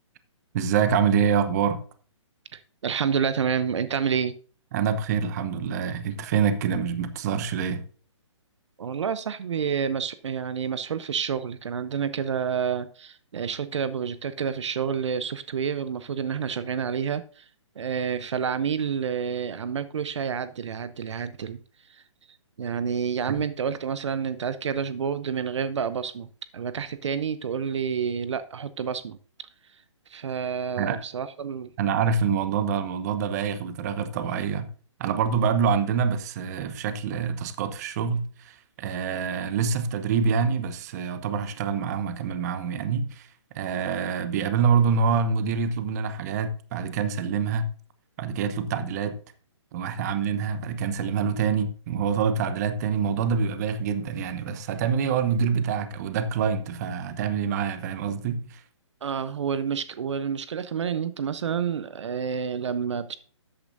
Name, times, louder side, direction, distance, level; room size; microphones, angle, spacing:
voice 1, 0.5-1.8 4.7-7.8 23.3-23.4 30.8-31.0 31.8-34.7 35.0-43.3 43.5-47.7 48.2-49.2 49.7-58.6, right 6 dB, 35° right, 0.9 m, -26 dB
voice 2, 2.5-4.3 8.8-17.5 17.8-21.6 21.9-22.0 22.6-26.3 26.5-29.2 30.1-31.7 59.0-63.2, right 7 dB, 65° right, 0.7 m, -29 dB
12.5 x 8.7 x 2.6 m
hypercardioid pair, 150°, 16 cm